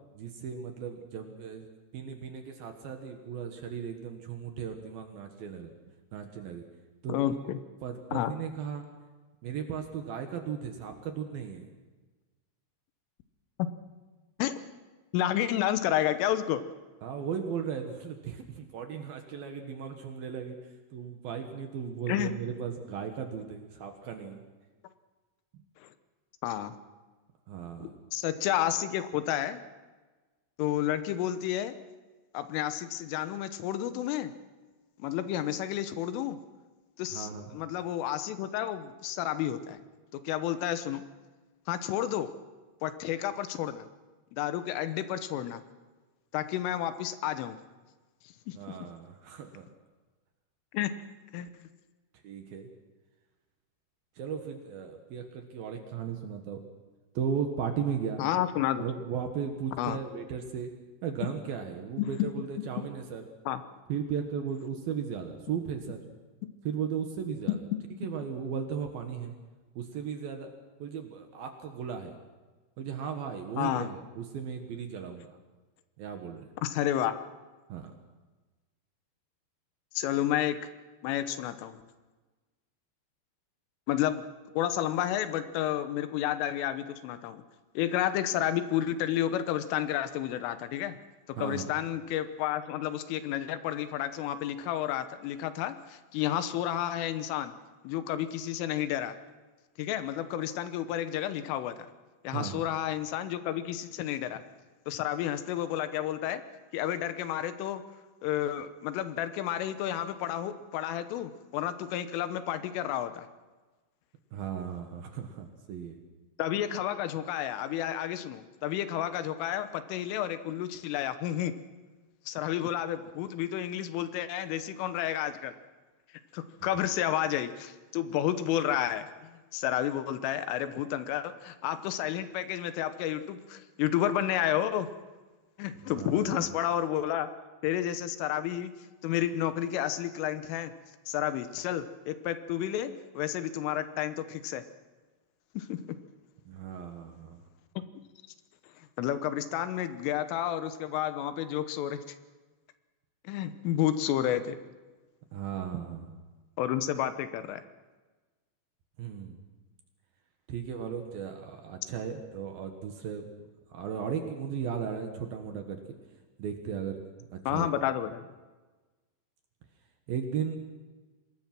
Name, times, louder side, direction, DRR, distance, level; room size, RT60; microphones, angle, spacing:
voice 1, 0.1-1.7 1.9-5.7 6.1-6.7 7.0-7.2 7.4-7.5 7.8-8.8 9.4-11.7 17.0-20.6 20.9-24.4 27.5-27.9 37.1-37.5 48.5-49.7 52.2-52.7 54.2-56.6 57.1-58.3 58.8-60.7 61.0-63.2 63.9-66.0 66.6-67.6 68.0-69.3 69.8-70.5 70.8-72.1 72.8-75.3 76.0-76.5 77.7-77.9 91.4-91.7 102.3-102.6 114.3-116.0 135.9-136.5 146.5-147.4 155.3-156.1 159.0-159.4 160.5-163.3 163.7-165.8 166.4-167.0 167.3-167.7 170.1-170.6, right 7 dB, 65° right, 5 dB, 2.6 m, -36 dB
voice 2, 7.1-7.6 8.1-8.3 13.6-13.7 14.4-14.5 15.1-16.6 22.1-22.3 25.8-25.9 26.4-26.8 27.8-29.6 30.6-31.8 32.3-34.3 35.0-36.4 37.0-39.8 40.1-41.0 41.7-42.3 42.8-43.9 44.3-45.6 46.3-47.6 48.5-48.6 50.7-50.9 51.3-51.7 58.2-58.8 59.8-60.0 62.0-62.3 63.5-63.6 67.5-67.8 73.6-73.9 76.6-77.2 80.0-80.7 81.0-81.8 83.9-84.2 84.6-87.4 87.8-91.0 91.3-97.5 97.9-99.1 99.8-101.8 102.3-104.4 104.9-106.4 106.7-107.8 108.2-113.3 116.4-121.5 122.3-125.5 126.3-134.9 135.6-137.3 137.6-138.7 139.0-140.7 141.1-144.6 145.6-145.8 148.8-152.2 153.3-154.6 156.6-157.6 167.5-168.2, left 12 dB, 90° left, 11 dB, 3.6 m, -31 dB
25.0 x 20.0 x 6.1 m, 1.3 s
omnidirectional pair, 5.6 m